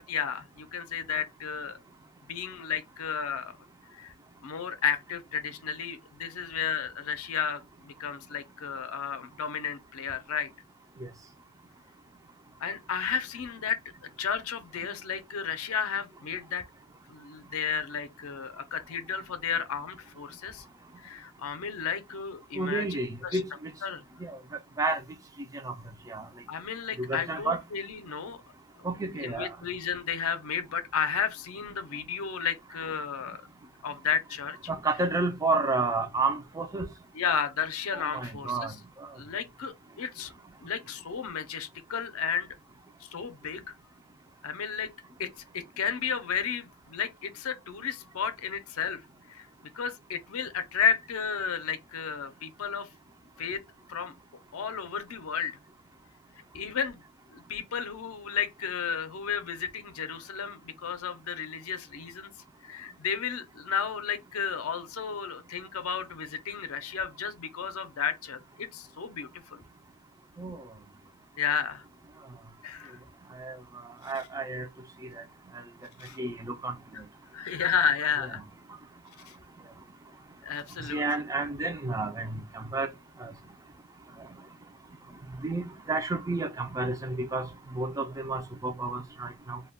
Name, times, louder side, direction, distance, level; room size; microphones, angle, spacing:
voice 1, 0.0-1.8 2.3-3.5 3.9-4.1 4.4-10.5 12.6-13.8 14.2-16.6 17.1-20.6 21.0-23.4 23.8-24.0 26.5-28.4 29.1-33.4 33.8-34.6 37.1-38.7 39.2-40.3 40.6-42.5 43.0-43.7 44.4-44.9 45.2-49.0 49.3-49.5 49.7-52.9 53.4-53.6 53.9-54.1 54.5-55.6 56.5-57.0 57.3-62.3 62.6-69.6 71.4-71.8 72.6-73.0 74.0-74.1 76.0-76.2 76.9-77.0 77.3-78.4 79.3-79.4 80.4-81.0, left 7 dB, 75° left, 0.5 m, -33 dB
voice 2, 22.6-23.7 24.2-24.4 24.8-25.0 25.6-25.7 26.1-26.2 27.0-27.6 28.8-29.5 34.7-36.9 37.9-38.7 39.0-39.1 70.4-70.6 73.4-73.6 74.0-74.7 75.2-75.3 76.2-76.7 80.9-82.9 83.2-83.3 85.4-89.6, right 3 dB, 15° right, 0.3 m, -31 dB
2.2 x 2.2 x 3.4 m
head